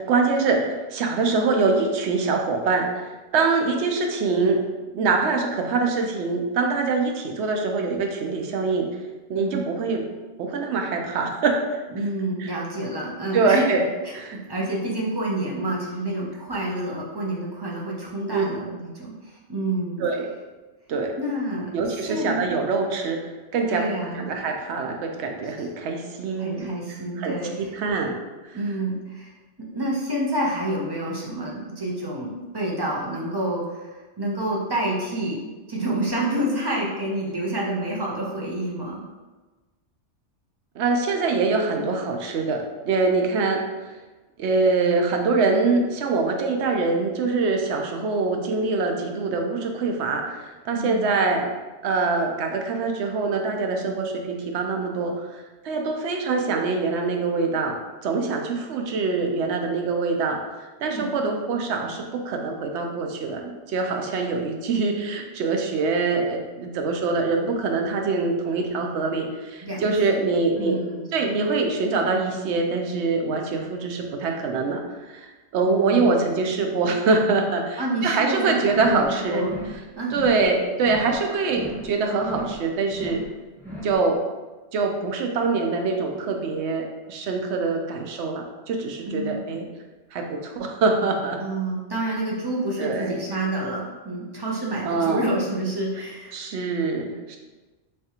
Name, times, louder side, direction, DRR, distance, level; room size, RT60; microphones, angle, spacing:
voice 1, 0.1-4.6 4.9-8.9 9.3-10.1 10.4-11.8 12.4-12.5 13.3-13.8 14.1-14.4 18.3-18.4 20.0-20.2 20.9-21.1 21.7-23.8 24.1-26.7 27.2-28.1 28.4-28.6 40.8-44.0 44.4-51.5 51.8-57.7 58.0-60.4 60.8-70.8 71.1-74.8 75.1-79.5 80.1-83.2 83.8-84.2 84.7-89.7 90.1-91.4 92.8-93.1 94.8-95.3 96.3-97.4, right 4 dB, 70° right, 3 dB, 0.8 m, -24 dB
voice 2, 11.9-13.7 14.0-20.1 21.2-22.4 23.7-24.3 25.6-25.7 26.4-27.7 28.5-29.3 29.6-39.0 50.7-51.1 60.9-61.1 69.6-70.2 70.5-71.4 75.6-76.3 77.8-79.6 79.9-80.3 89.1-89.5 91.4-96.4, right 1 dB, 30° right, -3 dB, 0.4 m, -28 dB
sound 1, 78.7-79.1 79.4-79.8 80.1-80.5 80.8-81.2 81.5-81.9 82.2-82.6 82.9-83.3 83.6-84.0, right 1 dB, 5° right, 1.2 m, -37 dB
3.5 x 3.3 x 2.8 m, 1.2 s
omnidirectional pair, 1.2 m